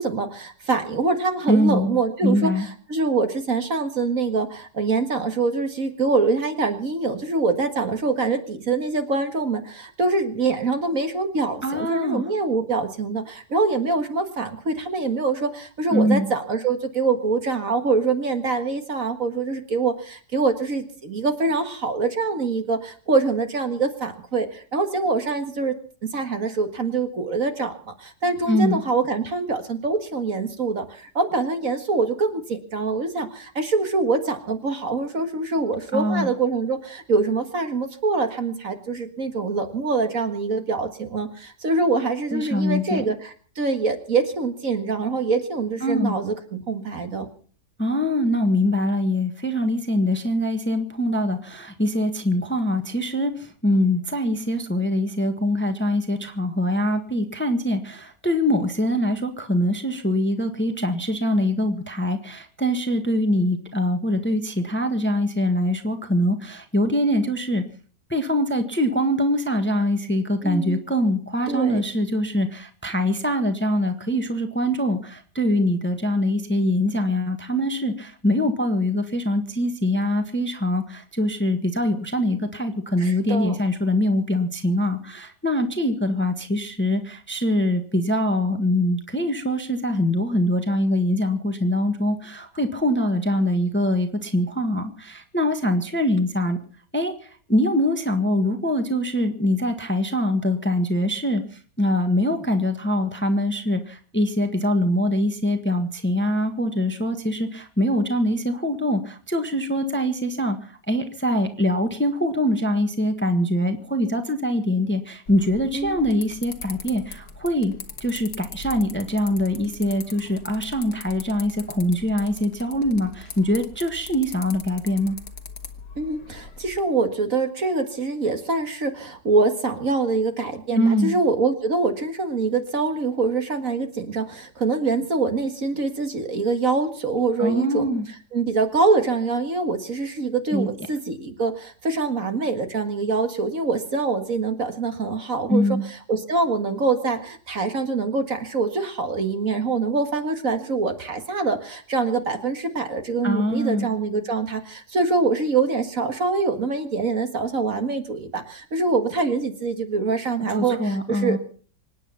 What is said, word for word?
怎么反应，或者他们很冷嗯，漠。就比如说，明白。就是我之前上次那个，呃，演讲的时候，就是其实给我留下一点儿阴影。就是我在讲的时候，我感觉底下的那些观众们都是脸上都没什么表情，就是那种啊。面无表情的，然后也没有什么反馈。他们也没有说就是我在嗯。讲的时候就给我鼓掌啊，或者说面带微笑啊，或者说就是给我给我就是一个非常好的这样的一个过程的这样的一个反馈。然后结果我上一次就是下台的时候，他们就鼓了个掌嘛，但是中间的嗯。话，我感觉他们表情都挺严肃的，然后表情严肃我就更紧张了。我就想，哎，是不是我讲得不好，或者说是不是我说话的啊。过程中有什么犯什么错了，他们才就是那种冷漠的这样的一个表情呢？所以说我还是非就是常理解。因为这个对，也也挺紧张，然后也挺就是脑嗯。子很空白的。哦，那我明白了，也非常理解你的现在一些碰到的一些情况啊。其实，嗯，在一些所谓的一些公开这样一些场合呀，被看见，对于某些人来说可能是属于一个可以展示这样的一个舞台。但是对于你，呃，或者对于其他的这样一些人来说，可能有点点就是被放在聚光灯下这样一些一个感觉。嗯，更夸张的对。是，就是台下的这样的可以说是观众，对于你的这样的一些演讲呀，他们是没有抱有一个非常积极呀，非常就是比较友善的一个态度，可能有点点是的。像你说的面无表情啊。那这个的话其实是比较嗯，可以说是在很多很多这样一个演讲过程当中会碰到的这样的一个一个情况啊。那我想确认一下，诶，你有没有想过，如果就是你在台上的感觉是，呃，没有感觉到他们是一些比较冷漠的一些表情啊，或者说其实没有这样的一些互动，就是说在一些像，诶，在聊天互动的这样一些感觉会比较自在一点点。你觉得这样的一些改变会就是改善你的这样的一些就是，啊，上台的这样一些恐惧啊，一些焦虑吗？你觉得这是你想要的改变吗？嗯，其实我觉得这个其实也算是我想要的一个改变吧。就是嗯。我我觉得我真正的一个焦虑，或者说上台一个紧张，可能源自我内心对自己的一个要求，或者说一种，哦。嗯，比较高的这样一个要因为我其实是一个对我理解。自己一个非常完美的这样的一个要求。因为我希望我自己能表现得很好，或者说嗯。我希望我能够在台上就能够展示我最好的一面，然后我能够发挥出来就是我台下的这样的一个百分之百的这个努力的这啊。样的一个状态。所以说我是有点稍稍微有那么一点点的小小完美主义吧。就是我不太允许自己就比如说上台后不错，嗯。就是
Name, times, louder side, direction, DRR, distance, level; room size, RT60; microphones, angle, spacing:
voice 1, 0.0-25.7 26.1-47.3 70.4-70.8 71.5-71.8 83.0-83.6 115.7-116.0 126.0-137.9 138.3-145.6 146.1-161.4, right 4 dB, 50° right, 7 dB, 2.1 m, -24 dB
voice 2, 1.5-2.0 2.2-2.7 11.6-12.2 15.9-16.3 28.5-28.8 35.9-36.3 42.3-43.0 45.8-46.1 47.8-67.6 68.1-96.6 96.9-117.7 118.0-125.2 130.8-131.1 137.4-138.0 140.5-140.7 145.5-145.8 153.2-153.9 160.5-161.4, left 1 dB, 5° left, 7 dB, 1.3 m, -23 dB
sound 1, 115.3-126.8, left 5 dB, 70° left, 2.1 m, -41 dB
25.5 x 9.7 x 5.7 m, 0.42 s
omnidirectional pair, 1.8 m